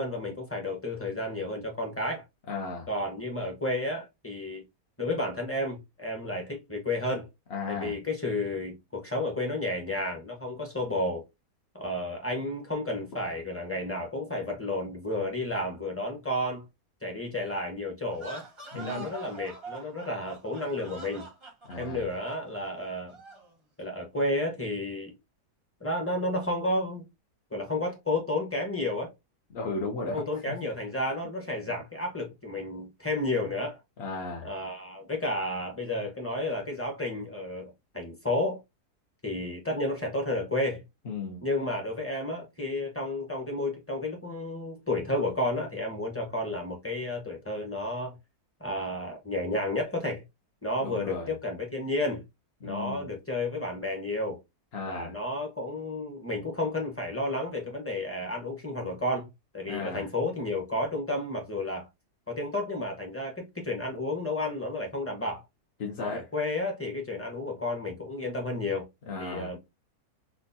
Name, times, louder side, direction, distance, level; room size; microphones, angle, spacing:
voice 1, 0.0-2.2 2.9-4.6 5.0-7.3 7.7-11.2 11.7-16.6 17.0-18.4 18.7-21.3 21.8-23.2 23.8-25.1 25.8-27.0 27.5-29.1 30.1-33.8 34.4-38.6 39.2-40.8 41.4-48.2 48.6-50.2 50.6-52.2 52.6-54.4 54.9-61.9 62.3-65.4 66.0-68.9 69.2-69.6, left 1 dB, 10° left, 0.7 m, -32 dB
voice 2, 2.5-2.9 7.5-8.0 18.7-19.1 21.6-22.0 29.5-30.6 34.0-34.5 41.1-41.4 50.8-51.3 52.6-53.1 54.7-55.1 59.7-60.1 65.8-66.3 69.1-69.5, left 3 dB, 50° left, 0.8 m, -35 dB
sound 1, 18.1-23.5, right 4 dB, 30° right, 0.6 m, -45 dB
4.3 x 2.2 x 2.6 m
omnidirectional pair, 1.7 m